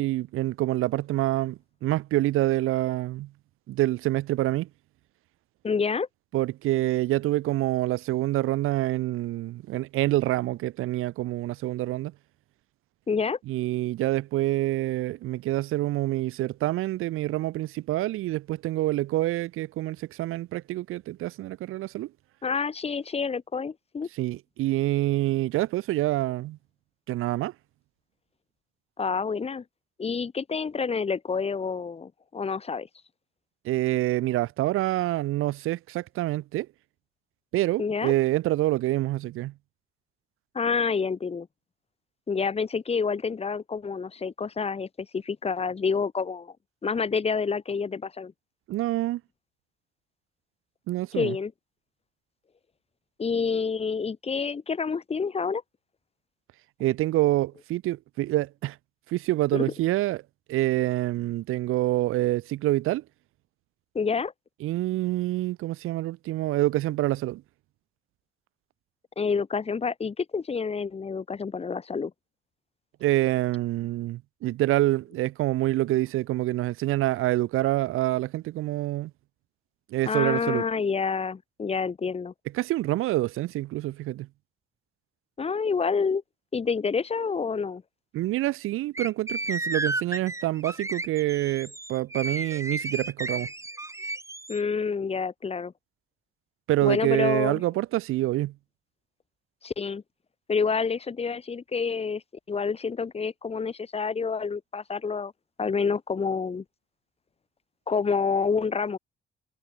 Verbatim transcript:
y en como en la parte más, más piolita de la, del semestre para mí, ¿Ya? porque ya tuve como la segunda ronda en, en, en el ramo que tenía como una segunda ronda. ¿Ya? Y ya después me queda hacer como mi certamen de mi ramo principal y después tengo el ECOE, que es como ese examen práctico que te, te hacen en la carrera de la salud. Ah, sí, sí, el ECOI, sí. Sí, y ya después de eso ya, ya nada más. Ah, buena. ¿Y qué te entra en el ECOI o, o no sabes? Eh, mira, hasta ahora no sé exactamente, pero ¿Ya? eh, entra todo lo que vimos, así que... Ah, ya entiendo. Ya pensé que igual te entraban como, no sé, cosas específicas, digo, como más materia de la que ya te pasaron. No, no, eso Qué no. bien. ¿Y, y qué, qué ramos tienes ahora? Eh, tengo fitio- fi- eh, fisiopatología, em, tengo eh, ciclo vital ¿Ya? y... ¿Cómo se llama el último? Educación para la salud. Educación para... ¿Y qué te enseñan en educación para la salud? Em, literal, es como muy lo que dice, como que nos enseñan a, a educar a, a la gente como eh, sobre la salud. Ah, ya, ya entiendo. Es casi un ramo de docencia incluso, fíjate. Ah, igual. ¿Y te interesa o no? Mira, sí, pero encuentro que lo que enseñan es tan básico que para mí ni siquiera pesco el ramo. Mm, ya, claro. Pero de Bueno, que pero algo aporta, sí, oye. sí. Pero igual eso te iba a decir que es- igual siento que es como necesario al pasarlo al menos como, como un ramo.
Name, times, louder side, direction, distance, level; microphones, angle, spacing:
voice 1, 0.0-3.3 3.7-4.7 6.3-12.1 13.5-22.1 24.2-26.6 27.1-27.5 33.6-36.7 37.5-39.5 48.7-49.2 50.9-51.4 56.8-58.8 59.1-60.2 60.5-63.0 64.6-67.4 73.0-79.1 79.9-80.6 82.5-84.3 88.1-93.5 96.7-98.5, right 16 dB, 85° right, 0.8 m, -26 dB
voice 2, 5.6-6.1 13.1-13.4 22.4-24.1 29.0-29.6 30.0-32.9 37.8-38.1 40.5-41.5 42.3-46.5 46.8-48.3 51.1-51.5 53.2-55.6 59.5-59.6 63.9-64.3 69.2-72.1 80.1-82.3 85.4-86.2 86.5-87.8 94.5-95.7 96.8-97.6 99.6-100.0 100.5-102.2 102.5-105.3 105.6-106.6 107.9-109.0, left 5 dB, 30° left, 1.2 m, -28 dB
sound 1, 88.9-94.6, right 2 dB, 15° right, 3.8 m, -33 dB
cardioid pair, 110°, 21 cm